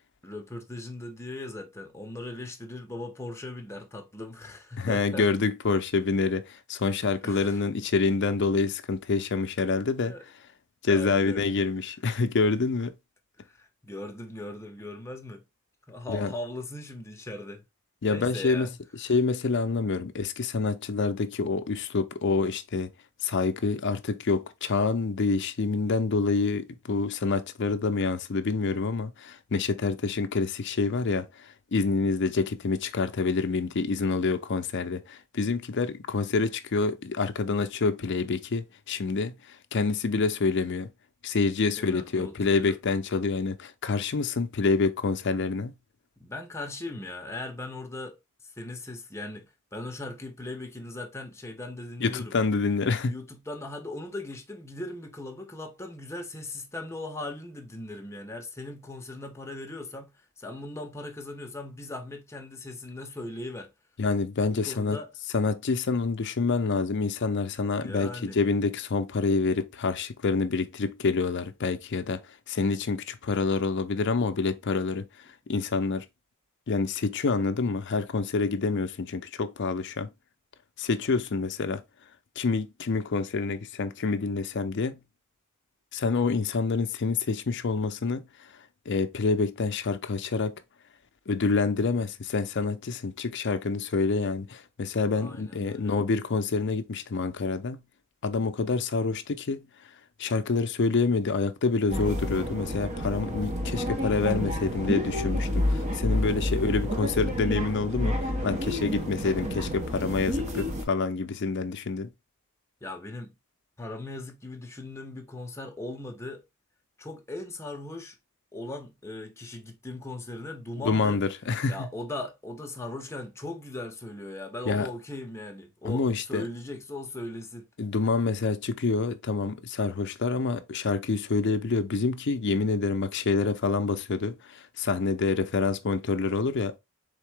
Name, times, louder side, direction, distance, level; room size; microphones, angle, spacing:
voice 1, 0.2-5.3 7.2-7.6 10.0-10.2 10.9-11.4 13.5-15.4 15.9-17.6 18.0-18.8 41.8-42.8 46.2-48.2 48.4-52.3 53.0-60.1 60.4-63.7 64.5-65.1 67.8-68.4 95.1-96.0 98.4-98.8 106.4-106.8 112.8-113.3 113.8-116.4 117.0-118.2 118.5-121.2 121.7-127.7, left 2 dB, 15° left, 0.7 m, -39 dB
voice 2, 4.8-10.1 10.8-12.9 16.1-16.3 18.0-18.7 19.0-22.9 23.2-40.9 41.2-45.7 52.0-53.1 64.0-65.0 65.3-75.1 75.5-76.1 76.7-80.1 80.8-81.8 82.4-85.0 85.9-88.3 88.9-90.6 91.3-97.8 98.2-99.7 100.2-112.1 120.8-121.9 124.7-124.9 125.8-126.4 127.8-136.8, left 4 dB, 55° left, 0.5 m, -27 dB
sound 1, 101.9-110.8, left 1 dB, 35° right, 0.9 m, -29 dB
3.7 x 3.6 x 3.3 m
head